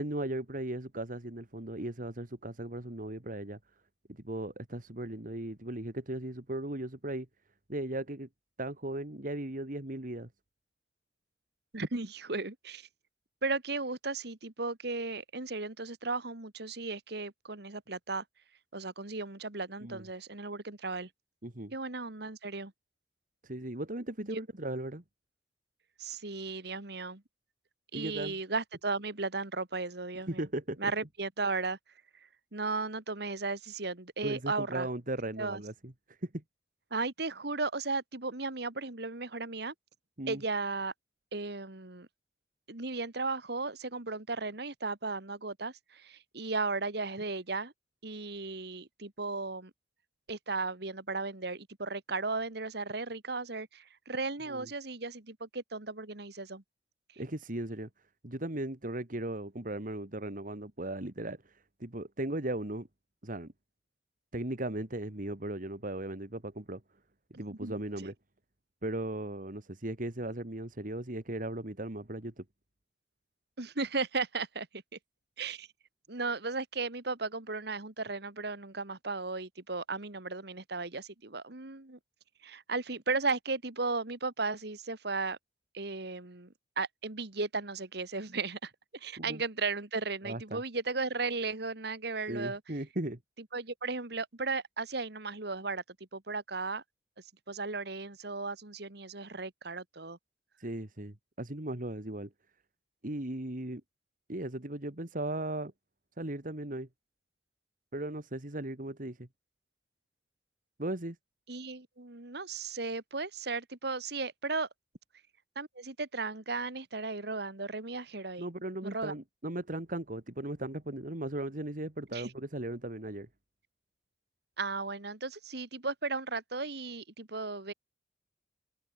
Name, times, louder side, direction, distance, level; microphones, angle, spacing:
voice 1, 0.0-3.6 4.1-7.3 7.7-8.3 8.6-10.3 19.8-20.0 21.4-21.7 23.4-25.0 27.9-28.4 30.3-30.9 34.2-36.4 40.2-40.4 54.5-54.7 57.2-57.9 58.2-62.9 63.2-63.5 64.3-66.8 67.3-68.1 68.8-72.4 89.2-89.4 90.2-90.6 92.3-93.2 100.6-102.3 103.0-103.8 104.3-105.7 106.2-106.9 107.9-109.3 110.8-111.2 118.4-123.3, right 1 dB, 50° right, 2.3 m, -37 dB
voice 2, 11.7-12.9 13.4-18.2 18.7-21.1 21.7-22.7 24.2-24.4 26.0-27.2 27.9-30.5 30.8-31.8 32.5-34.9 35.4-35.6 36.9-39.7 40.3-40.9 41.3-42.1 42.7-47.7 48.0-49.7 50.3-56.6 67.5-67.7 73.6-75.0 75.4-75.7 76.1-82.0 82.4-85.4 85.7-92.6 93.5-95.8 96.1-96.8 97.5-100.2 111.5-114.7 115.6-118.5 118.8-119.1 122.1-122.3 124.6-127.7, right 3 dB, 65° right, 2.1 m, -35 dB
head